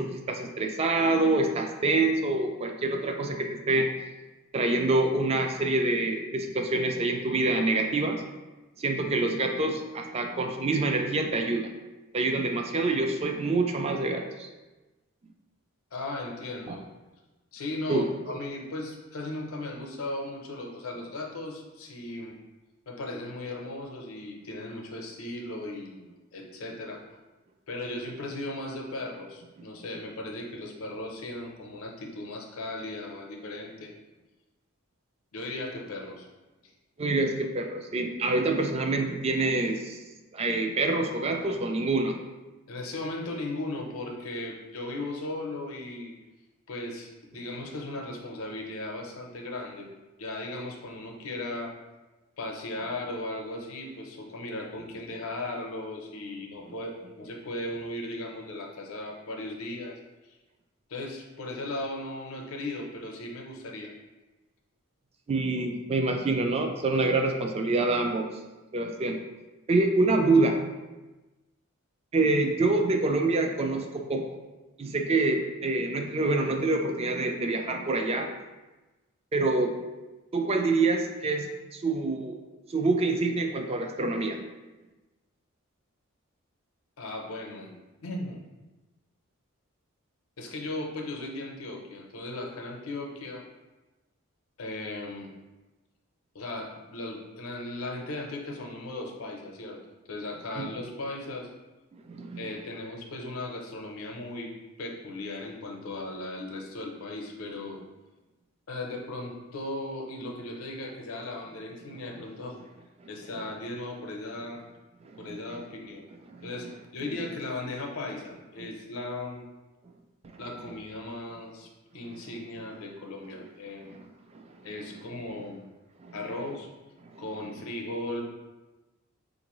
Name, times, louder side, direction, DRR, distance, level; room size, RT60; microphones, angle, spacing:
voice 1, 0.0-3.9 4.5-8.2 8.8-11.7 12.1-14.5 16.7-16.8 17.9-18.1 37.0-40.0 40.3-42.2 65.3-68.3 68.7-69.2 69.7-70.6 72.1-74.2 74.8-78.3 79.3-79.7 80.3-82.4 82.7-84.4 100.6-100.7 102.1-102.5 115.1-115.4 116.3-116.5 120.3-120.4 123.8-124.1 124.3-124.4 126.0-126.2 127.0-127.1, right 2 dB, 30° right, 4 dB, 0.4 m, -26 dB
voice 2, 15.9-16.8 17.5-22.4 22.9-27.0 27.7-33.9 35.3-36.3 42.7-46.1 46.7-49.9 50.2-51.7 52.4-60.0 60.9-63.9 87.0-87.7 88.0-88.4 90.4-93.4 94.6-95.3 96.3-99.8 100.1-101.5 102.4-104.5 104.8-107.8 108.7-112.6 113.1-114.6 115.2-116.0 116.4-119.4 120.4-121.7 121.9-124.0 124.6-125.6 126.1-126.7 127.2-128.2, left 2 dB, 75° left, 1 dB, 0.6 m, -37 dB
4.4 x 2.5 x 3.0 m, 1.1 s
head